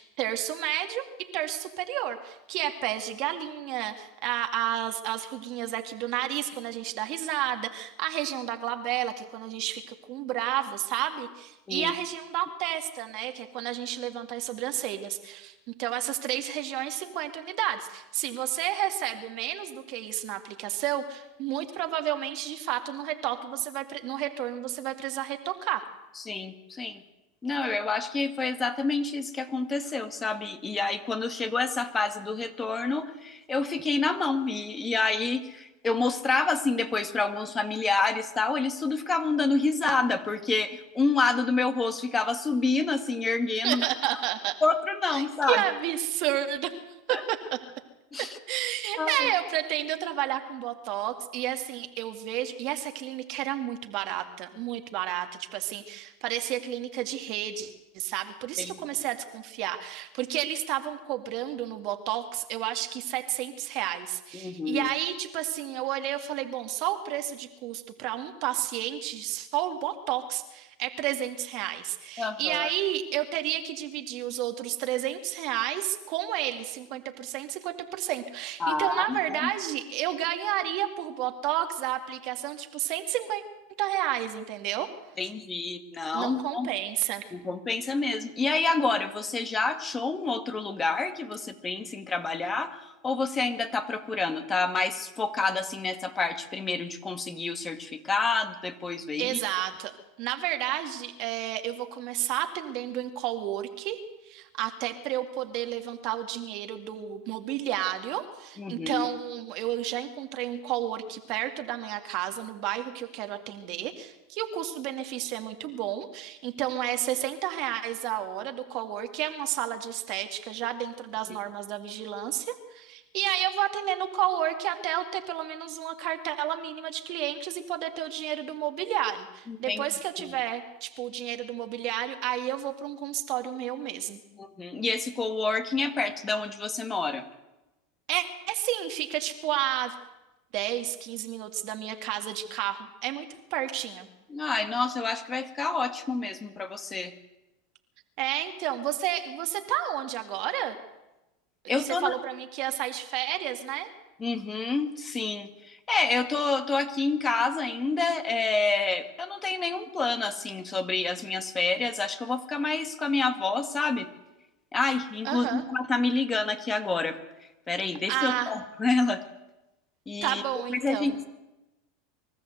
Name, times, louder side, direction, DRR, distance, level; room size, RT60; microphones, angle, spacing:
voice 1, 0.0-25.8 43.6-44.5 45.1-46.7 47.1-47.6 48.1-83.4 83.8-84.9 86.1-87.2 99.2-99.9 100.2-104.0 104.3-134.2 138.1-139.9 140.5-144.1 148.2-150.8 151.8-153.9 165.2-165.6 168.1-168.5 170.2-171.2, right 13 dB, 55° right, 6 dB, 2.2 m, -31 dB
voice 2, 26.2-27.0 27.4-43.9 44.6-45.6 47.1-47.2 48.1-48.4 49.0-49.3 58.6-58.8 64.3-64.9 72.2-72.7 78.6-79.5 85.2-86.7 87.3-99.4 108.6-109.1 129.5-129.8 130.2-130.3 134.4-137.2 144.3-147.1 151.7-152.1 154.2-164.1 164.7-167.2 167.7-169.2 170.1-170.4 170.7-171.2, left 3 dB, 20° left, 8 dB, 2.2 m, -28 dB
24.0 x 14.0 x 8.0 m, 0.99 s
supercardioid pair, 110°, 0 cm